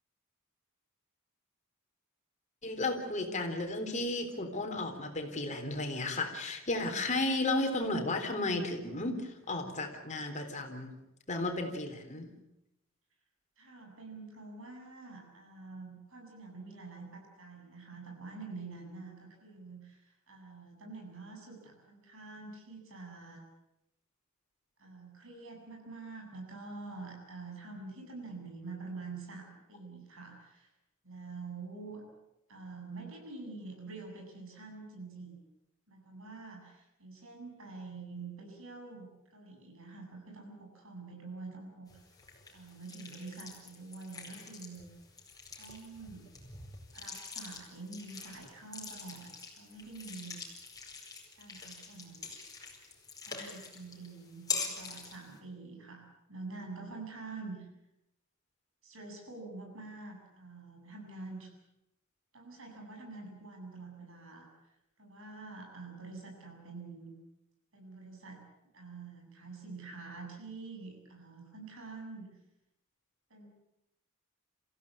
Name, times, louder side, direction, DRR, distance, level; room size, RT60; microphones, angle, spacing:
voice 1, 2.6-10.9 11.3-12.3, left 2 dB, 35° left, 4 dB, 3.7 m, -34 dB
voice 2, 13.6-23.4 24.8-30.7 31.0-32.0 32.5-35.4 35.9-41.9 42.5-44.9 45.6-46.3 46.9-50.4 51.4-52.3 53.3-56.0 56.3-57.7 58.8-61.5 62.3-64.5 65.0-67.1 67.7-68.4 68.7-72.3 73.3-73.5, right 3 dB, 70° right, 1 dB, 7.8 m, -46 dB
sound 1, 41.9-55.4, left 5 dB, 20° left, 5.0 m, -45 dB
27.5 x 16.0 x 8.7 m, 0.88 s
head